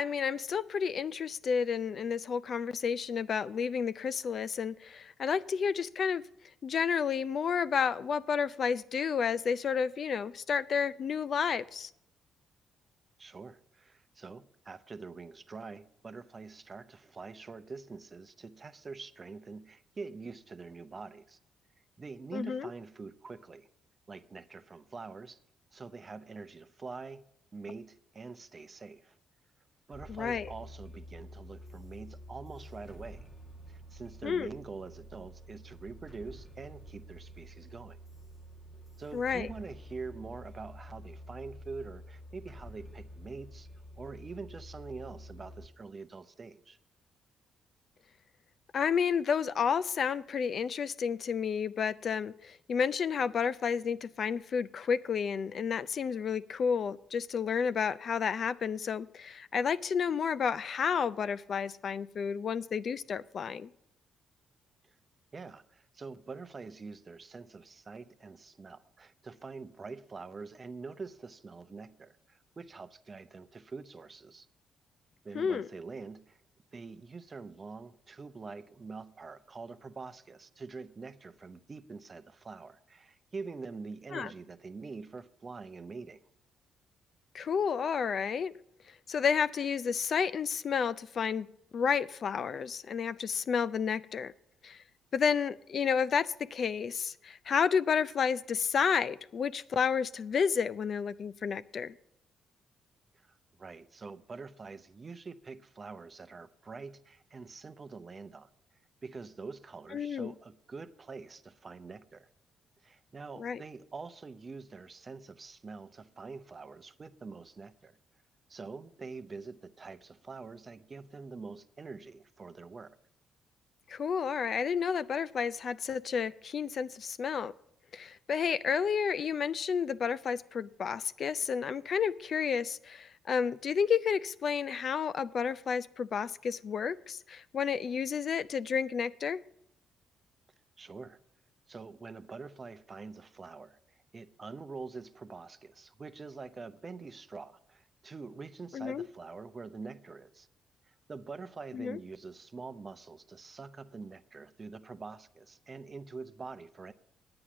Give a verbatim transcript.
I mean, I'm still pretty interested in, in this whole conversation about leaving the chrysalis, and I'd like to hear just kind of generally more about what butterflies do as they sort of, you know, start their new lives. Sure. So, after their wings dry, butterflies start to fly short distances to test their strength and get used to their new bodies. They need to Mm-hmm. find food quickly, like nectar from flowers, so they have energy to fly, mate, and stay safe. Butterflies Right. also begin to look for mates almost right away, since their Mm, main goal as adults is to reproduce and keep their species going. So, do you right. want to hear more about how they find food, or maybe how they pick mates, or even just something else about this early adult stage? I mean, those all sound pretty interesting to me, but um, you mentioned how butterflies need to find food quickly, and, and that seems really cool just to learn about how that happens. So I'd like to know more about how butterflies find food once they do start flying. Yeah, so butterflies use their sense of sight and smell to find bright flowers and notice the smell of nectar, which helps guide them to food sources. Then, once Hmm, they land, they use their long, tube like mouth part called a proboscis to drink nectar from deep inside the flower, giving them the huh, energy that they need for flying and mating. cool, all right. So they have to use the sight and smell to find bright flowers, and they have to smell the nectar. But then, you know, if that's the case, how do butterflies decide which flowers to visit when they're looking for nectar? Right, so butterflies usually pick flowers that are bright and simple to land on because those colors Mm, show a good place to find nectar. Now, right. they also use their sense of smell to find flowers with the most nectar. So they visit the types of flowers that give them the most energy for their work. Cool. All right. I didn't know that butterflies had such a keen sense of smell. But hey, earlier you mentioned the butterfly's proboscis, and I'm kind of curious. Um, do you think you could explain how a butterfly's proboscis works when it uses it to drink nectar? Sure. So when a butterfly finds a flower, it unrolls its proboscis, which is like a bendy straw, to reach inside the Mm-hmm. flower where the nectar is. The butterfly then Mm-hmm. uses small muscles to suck up the nectar through the proboscis and into its body for it.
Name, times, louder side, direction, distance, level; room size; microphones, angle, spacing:
voice 1, 0.0-6.2 6.6-11.9 22.3-22.7 30.1-30.5 34.2-34.5 39.1-39.5 48.7-63.7 75.3-75.7 84.1-84.3 87.3-88.5 89.1-91.5 91.7-94.3 94.6-94.8 95.1-102.0 109.9-110.3 113.4-113.6 123.9-127.5 127.9-139.4 148.7-149.1 151.7-152.0, left 6 dB, 55° left, 0.4 m, -31 dB
voice 2, 13.2-21.4 22.0-23.7 24.1-25.4 25.7-27.3 27.5-29.2 29.9-33.3 33.7-38.0 39.0-43.7 44.0-46.8 64.8-64.9 65.3-74.5 75.2-76.4 76.7-86.2 103.2-108.5 109.0-112.3 112.8-118.0 118.5-123.0 140.8-141.2 141.7-150.5 150.9-156.9, right 4 dB, 35° right, 0.6 m, -45 dB
Black Magick Voodoo Tribal, 29.9-45.7, equal, 20° left, 1.2 m, -49 dB
9.8 x 8.7 x 6.0 m
cardioid pair, 90°, 0 cm